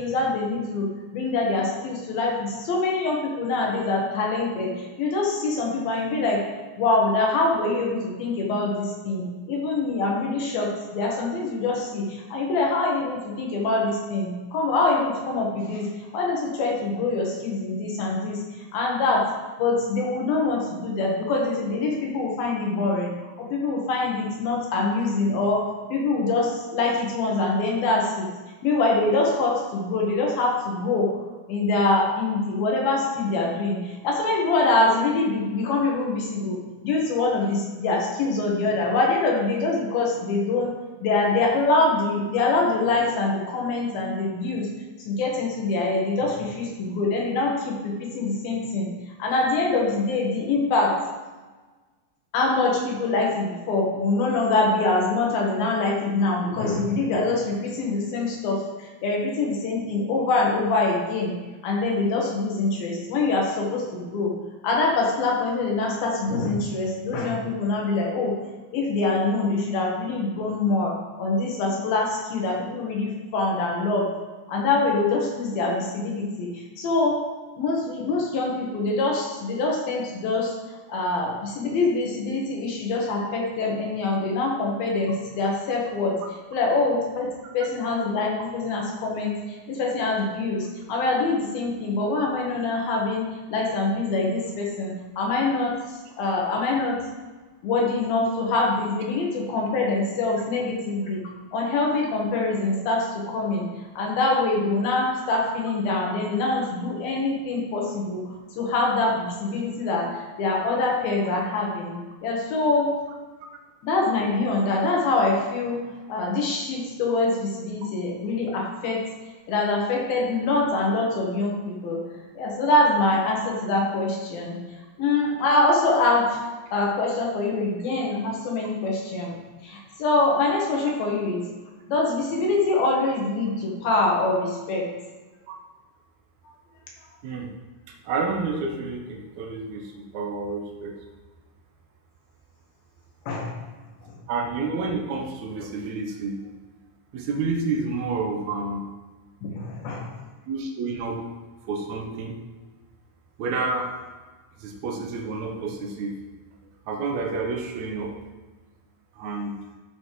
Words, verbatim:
use, how they need to bring down their skills to life. So many young people nowadays are talented. You just see some people and you be like, wow, now how were you able to think about this thing? Even me, I'm really shocked. There are some things you just see and you be like, how are you able to think about this thing? Come, how are you able to come up with this? Why don't you try to grow your skills in this and this and that? But they would not want to do that because they believe people will find it boring, or people will find it not amusing, or people will just like it once and then that's it. Meanwhile, they just have to grow, they just have to go in their in the, whatever skill they are doing. There's so many people that has really be, become even visible due to one of these their skills or the other. But at the end of the day, just because they don't they are they allow the they allow the likes and the comments and the views to get into their head, they just refuse to grow. Then they now keep repeating the same thing. And at the end of the day, the impact, how much people liked it before, will no longer be as much as they now like it now, because you believe they're just repeating the same stuff, they're repeating the same thing over and over again, and then they just lose interest when you are supposed to grow. At that particular point, when they now start to lose interest, those young people now be like, oh, if they are known, they should have really grown more on this particular skill that people really found and loved. And that way they just lose their visibility. So most most young people, they just they just tend to just uh visibility visibility issue just affect them anyhow. They now compare them their self-worth. Like, oh, this person has likes, this person has comments, this person has views, and we are doing the same thing, but why am I not now having likes and views like this person? Am I not uh am I not worthy enough to have this? They begin to compare themselves negatively. Unhealthy comparison starts to come in, and that way they will now start feeling down. They will now want to do anything possible to have that visibility that their other peers are having. Yeah, so that's my view on that. That's how I feel uh, this shift towards visibility really affects it has affected lots and lots of young people. Yeah, so that's my answer to that question. Mm, I also have a question for you again. I have so many questions. So my next question for you is: does visibility always lead to power or respect? Hmm. I don't necessarily think it always gives you power or respect. And you know, when it comes to visibility, visibility is more of um, you showing up for something, whether it is positive or not positive. As long as you are just showing up and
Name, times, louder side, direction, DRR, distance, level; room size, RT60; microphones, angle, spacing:
voice 1, 0.0-6.4 6.8-18.5 18.7-19.3 19.6-23.1 23.4-28.3 28.6-31.2 31.5-40.7 41.0-44.7 45.0-48.9 49.2-51.0 52.3-61.3 61.6-64.3 64.6-68.4 68.7-74.1 74.5-77.2 77.5-86.2 86.5-97.0 97.6-101.2 101.5-103.6 104.0-108.2 108.6-111.9 112.2-112.9 113.8-119.0 119.5-122.0 122.4-124.6 125.0-129.4 129.6-131.4 131.9-134.9 143.3-143.5 144.1-144.2 149.4-150.1, left 3 dB, 75° left, -1 dB, 3.3 m, -24 dB
voice 2, 138.0-140.9 144.3-146.4 147.1-148.8 150.5-151.2 151.7-152.3 153.4-153.9 154.6-156.2 156.9-158.1 159.2-159.5, right 3 dB, 70° right, 0 dB, 1.8 m, -29 dB
12.5 x 5.6 x 3.1 m, 1.3 s
omnidirectional pair, 4.3 m